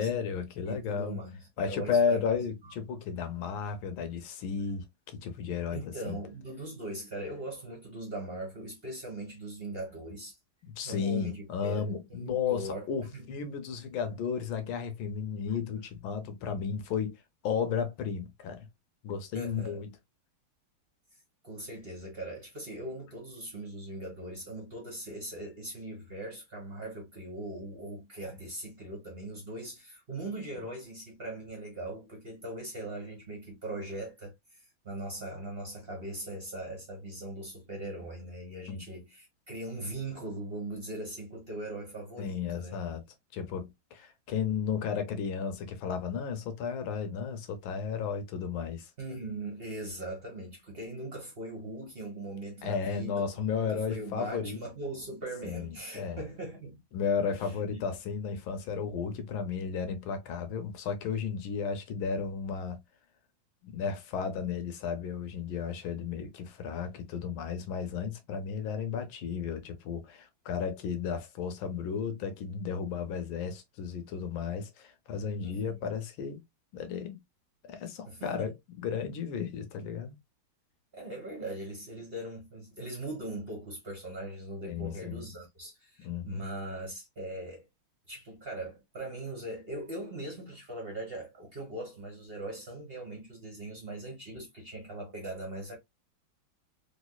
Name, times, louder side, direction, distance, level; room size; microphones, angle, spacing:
voice 1, 0.0-1.2 1.6-6.2 10.6-17.2 17.4-18.6 19.0-19.9 38.7-38.8 42.2-43.0 43.3-48.9 52.6-54.6 55.4-56.2 56.9-62.8 63.6-76.4 76.7-77.2 77.7-80.2 84.7-85.2 86.0-86.4, left 6 dB, 80° left, 1.5 m, -33 dB
voice 2, 0.6-2.2 2.6-2.7 5.7-10.4 10.8-13.3 19.3-19.8 21.4-42.8 49.0-53.3 53.6-56.8 57.3-57.9 75.4-75.9 78.0-78.5 80.9-87.7 88.1-95.7, right 1 dB, 35° right, 1.1 m, -40 dB
3.4 x 3.1 x 2.2 m
omnidirectional pair, 2.2 m